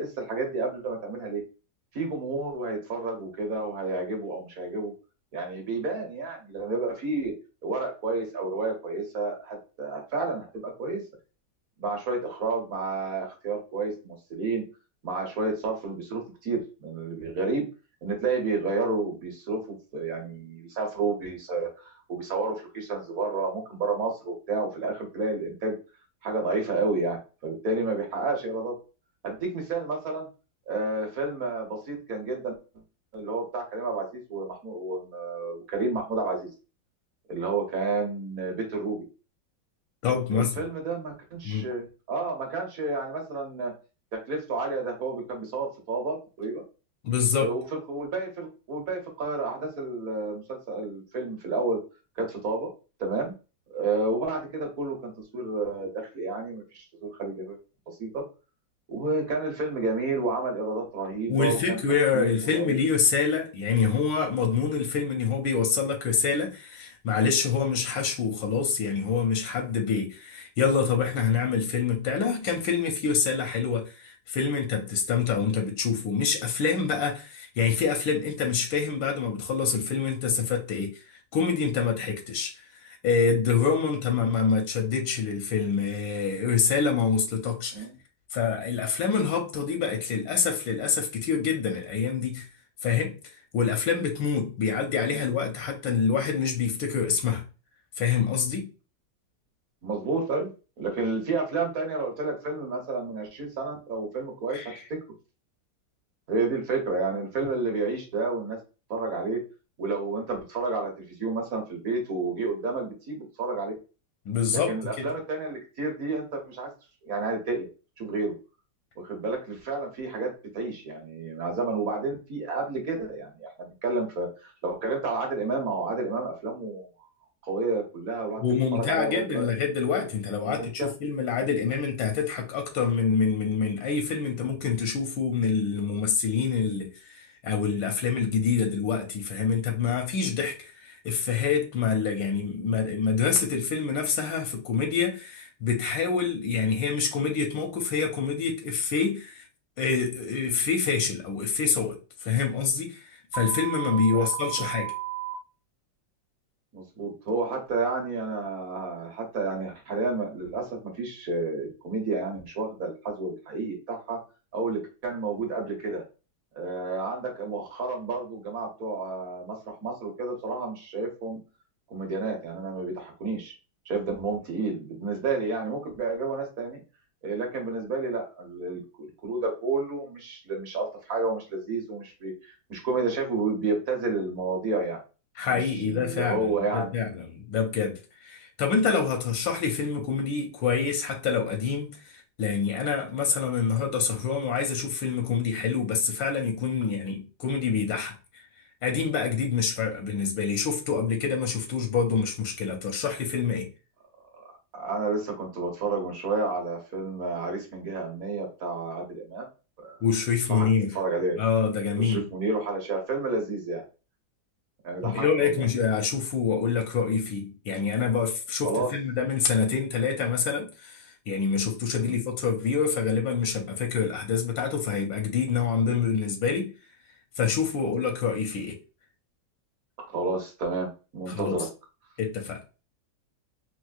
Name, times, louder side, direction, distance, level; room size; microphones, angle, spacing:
voice 1, 0.0-1.4 1.9-4.9 5.3-7.3 7.6-11.0 11.8-14.6 15.0-17.6 18.0-25.8 26.2-27.2 27.4-28.8 29.2-30.3 30.7-32.6 33.1-36.5 37.3-39.0 40.3-43.7 44.1-46.6 47.3-51.8 52.2-52.7 53.0-53.3 53.7-57.5 58.0-58.2 58.9-61.8 62.1-62.7 87.7-87.9 95.1-95.2 99.8-100.5 100.8-104.6 104.9-105.0 106.3-108.6 108.9-109.4 109.8-113.7 114.5-116.7 117.0-117.6 118.0-118.3 119.0-126.9 127.4-128.4 128.7-129.5 130.4-130.9 154.1-154.3 154.6-154.7 156.7-164.2 164.5-166.0 166.5-171.4 171.9-173.5 173.9-176.8 177.2-185.0 185.5-186.9 204.3-204.4 204.7-209.5 209.8-210.0 210.5-210.7 210.9-211.4 212.0-213.8 214.8-215.7 218.6-218.9 222.0-222.2 230.1-231.7, right 3 dB, 55° right, 1.3 m, -30 dB
voice 2, 40.0-40.5 41.4-41.7 47.0-47.5 61.3-87.9 88.3-92.5 92.8-93.2 93.5-97.4 98.0-98.7 104.5-104.8 114.3-115.1 128.4-149.5 149.8-154.9 185.4-198.4 198.8-203.7 210.0-211.0 211.4-212.2 215.0-226.7 227.4-228.8 231.3-231.7 232.2-232.6, left 6 dB, 90° left, 1.4 m, -26 dB
sound 1, 153.3-155.3, right 16 dB, 75° right, 0.5 m, -33 dB
4.5 x 2.0 x 2.4 m
omnidirectional pair, 2.0 m